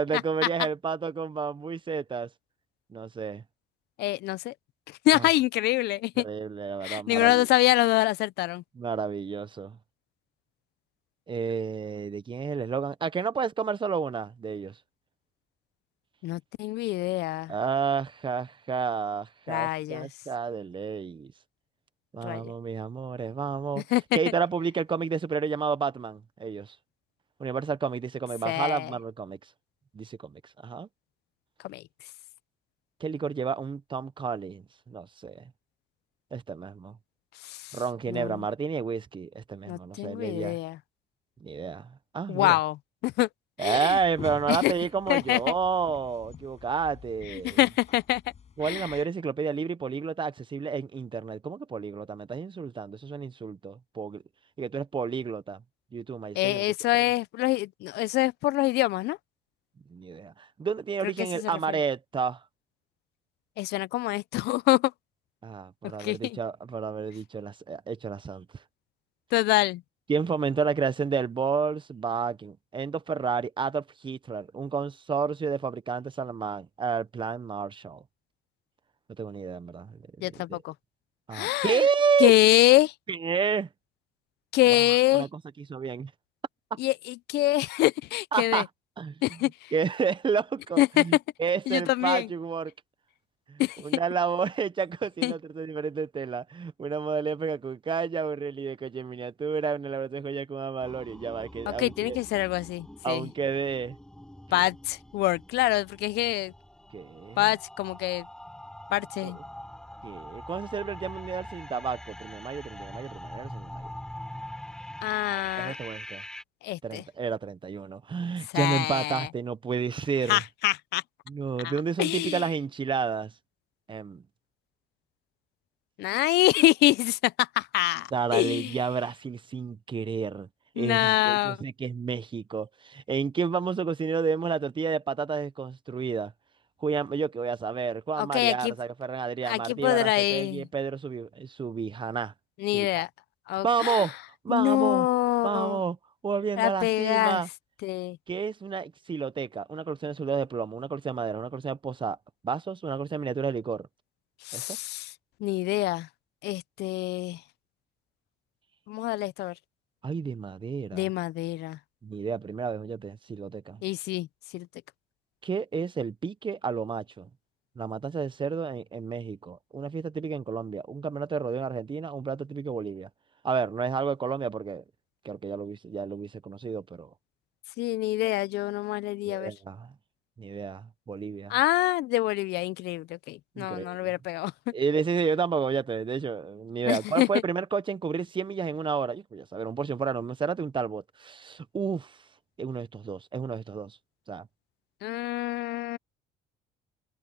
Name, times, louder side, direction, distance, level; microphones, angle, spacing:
voice 1, 0.0-2.3 2.9-3.4 5.1-5.3 6.2-7.5 8.7-9.8 11.3-14.7 17.5-21.3 22.1-23.8 24.1-26.8 27.4-29.4 29.9-30.9 33.0-35.4 36.3-37.0 37.7-40.6 41.4-41.9 42.1-42.6 43.6-47.6 48.6-54.2 54.6-55.6 55.9-56.6 59.9-62.4 65.4-68.4 70.1-78.0 79.2-80.6 81.3-82.3 83.1-83.7 84.7-84.8 85.1-85.4 85.7-86.1 88.3-88.7 89.0-89.4 89.7-92.7 93.5-102.2 103.0-104.0 104.5-104.6 106.9-107.5 109.2-109.4 110.0-113.9 115.3-116.2 116.8-120.4 121.3-123.3 123.9-124.2 128.1-130.5 130.8-136.3 136.8-142.3 142.7-143.0 143.6-144.2 144.4-145.1 145.4-146.0 146.2-147.5 148.3-152.2 152.4-153.9 154.5-154.8 160.0-161.1 162.0-163.8 165.4-167.3 167.8-173.1 173.4-174.8 175.2-177.1 179.3-179.9 180.4-181.6 183.6-184.1 184.7-192.2 192.6-194.0 194.3-194.5, right 6 dB, 30° right, 0.9 m, -31 dB
voice 2, 4.0-4.5 4.9-6.2 6.8-8.6 16.2-17.5 19.5-20.1 22.2-22.5 23.8-24.2 28.4-28.9 31.6-31.8 37.4-37.8 38.1-38.4 39.7-40.8 42.3-42.8 43.0-43.3 43.6-44.0 44.5-44.7 45.1-45.4 47.3-48.2 48.6-48.9 56.3-59.2 61.0-61.8 63.6-64.9 66.0-66.4 69.3-69.8 80.2-80.7 81.3-81.8 82.2-82.9 84.5-85.3 86.8-88.6 89.2-89.7 90.8-91.1 91.7-92.3 93.6-93.8 95.2-95.3 101.7-103.3 104.5-106.5 107.4-108.3 108.9-109.4 115.0-115.8 116.6-117.0 118.5-119.3 120.3-121.0 121.6-121.7 122.0-122.4 126.0-128.7 130.8-131.6 138.2-138.7 139.5-140.7 142.6-143.1 143.5-144.1 144.5-145.8 146.6-147.4 147.8-148.2 154.4-155.1 155.4-156.1 156.4-157.4 158.9-159.5 160.9-161.8 163.8-164.3 164.5-164.7 177.8-179.5 181.5-184.5 186.9-187.3 195.0-196.0, left 17 dB, 75° left, 0.6 m, -25 dB
sound 1, 43.9-49.0, left 7 dB, 40° left, 5.7 m, -46 dB
sound 2, 100.8-116.4, left 1 dB, 5° left, 3.6 m, -44 dB
cardioid pair, 110°, 17 cm